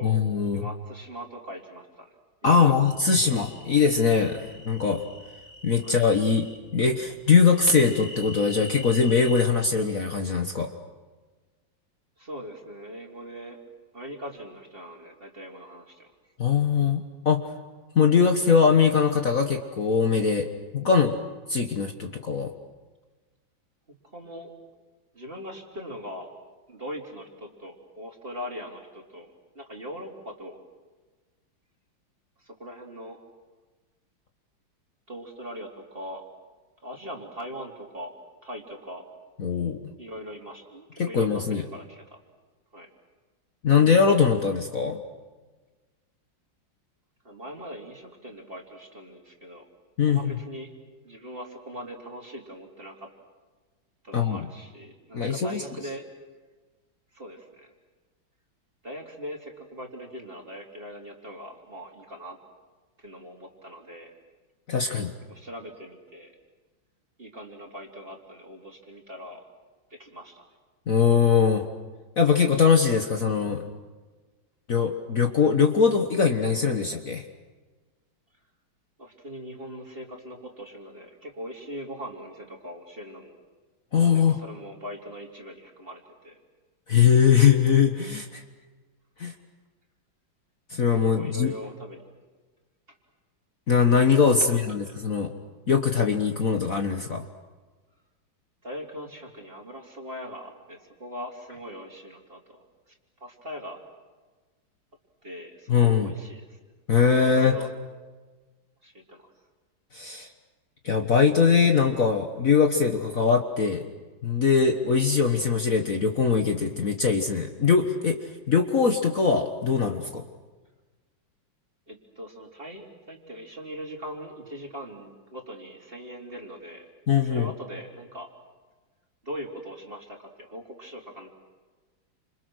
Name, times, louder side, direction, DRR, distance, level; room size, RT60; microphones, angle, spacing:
voice 1, 0.0-0.6 2.4-5.0 5.6-10.7 16.4-17.4 17.9-20.5 20.7-21.2 21.5-22.5 39.4-39.9 41.0-41.6 43.6-45.0 50.0-50.4 54.1-54.5 55.1-55.6 64.7-65.1 70.9-71.7 72.2-73.6 74.7-77.2 83.9-84.4 86.9-88.4 89.2-89.3 90.7-91.5 93.7-95.3 95.7-97.2 105.7-106.1 106.9-107.5 109.9-110.3 110.8-113.8 114.2-118.2 118.5-120.2 127.1-127.5, left 6 dB, 45° left, 4 dB, 1.7 m, -21 dB
voice 2, 0.5-2.1 2.4-2.8 5.8-6.0 12.2-13.6 13.9-16.1 24.1-24.5 25.1-26.3 26.7-30.6 32.4-33.2 35.1-36.2 36.8-38.1 38.4-39.1 40.0-42.2 42.7-42.9 47.2-49.7 50.1-50.7 51.0-53.1 54.0-56.1 57.1-57.7 58.8-62.4 63.0-64.1 65.3-66.3 67.2-69.4 69.9-70.4 79.0-83.4 84.0-86.4 91.1-92.0 94.4-95.0 98.6-103.0 103.2-103.8 105.2-106.7 107.1-107.7 108.8-109.3 121.9-126.9 127.1-128.3 129.2-131.3, equal, 25° right, 1 dB, 3.5 m, -41 dB
sound 1, 2.9-6.6 7.5-9.4, left 2 dB, 70° left, 5.8 m, -44 dB
30.0 x 27.5 x 6.3 m, 1.3 s
omnidirectional pair, 2.2 m